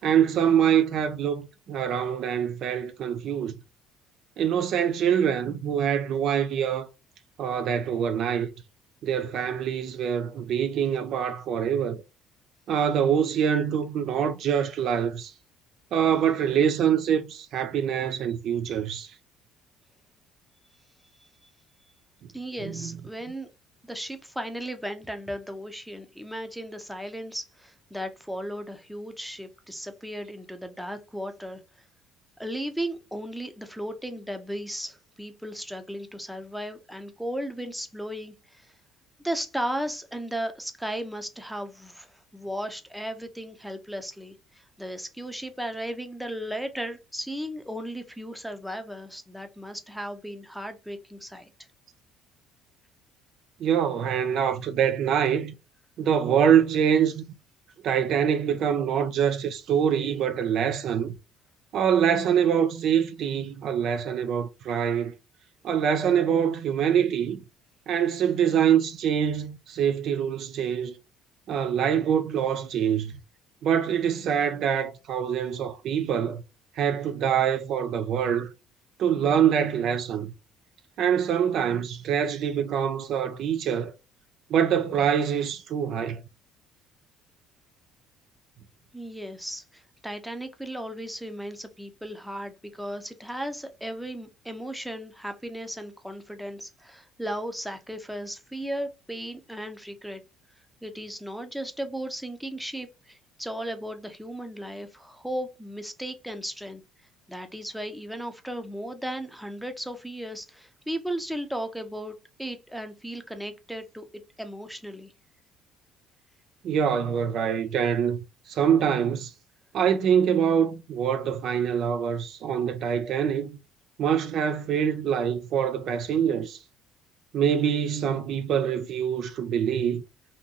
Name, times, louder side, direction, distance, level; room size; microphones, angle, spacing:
voice 1, 0.0-3.5 4.4-6.9 7.4-8.5 9.0-12.0 12.7-15.3 15.9-19.1 22.6-23.0 53.6-55.5 56.0-57.2 57.8-61.1 61.7-65.1 65.6-67.4 67.9-71.0 71.5-73.1 73.6-76.4 76.8-78.5 79.0-80.3 81.0-83.9 84.5-86.2 116.6-118.2 118.5-119.3 119.7-123.6 124.0-126.6 127.3-130.0, right 8 dB, 55° right, 0.3 m, -25 dB
voice 2, 22.3-23.5 23.8-31.6 32.4-38.7 39.2-51.5 88.9-100.2 100.8-106.8 107.3-112.1 112.4-114.1 114.4-115.1, equal, ahead, 0.6 m, -35 dB
2.7 x 2.5 x 2.4 m
hypercardioid pair, 55°, 0 cm